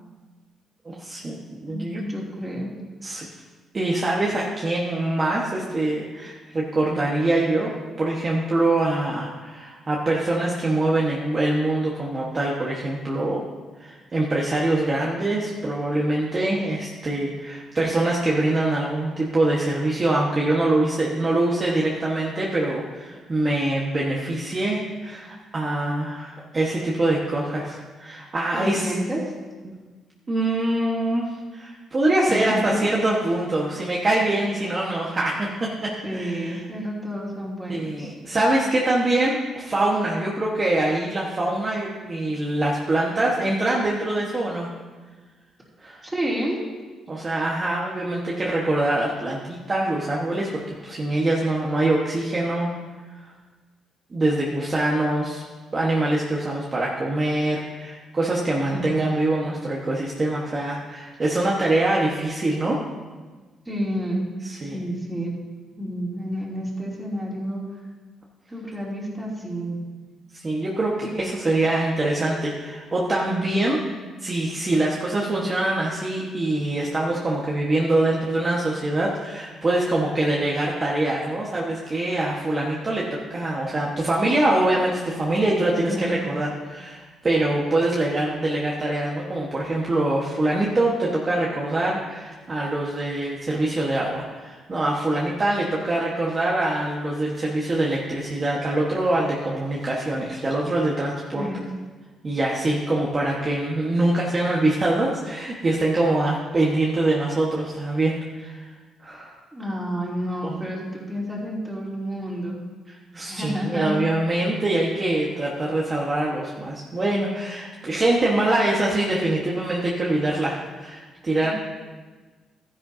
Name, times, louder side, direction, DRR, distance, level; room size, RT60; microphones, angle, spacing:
voice 1, 0.8-2.0 3.0-3.3 3.7-7.7 8.0-13.4 13.8-28.9 30.3-36.6 37.7-44.7 45.8-46.0 47.1-52.7 53.2-53.3 54.1-55.4 55.7-62.8 64.4-64.8 70.3-73.8 74.2-101.5 102.2-108.7 109.0-109.4 110.4-110.6 112.9-121.5, right 2 dB, 30° right, -4 dB, 1.5 m, -24 dB
voice 2, 1.7-2.7 28.5-29.2 32.3-32.9 36.0-38.1 46.0-46.6 58.7-59.1 63.6-64.3 64.6-65.3 65.8-67.6 68.5-69.8 85.8-86.2 101.3-101.7 109.5-112.6 113.3-114.0 121.4-121.5, equal, 15° right, -4 dB, 3.1 m, -29 dB
13.0 x 10.5 x 2.9 m, 1.3 s
cardioid pair, 90°, 0 cm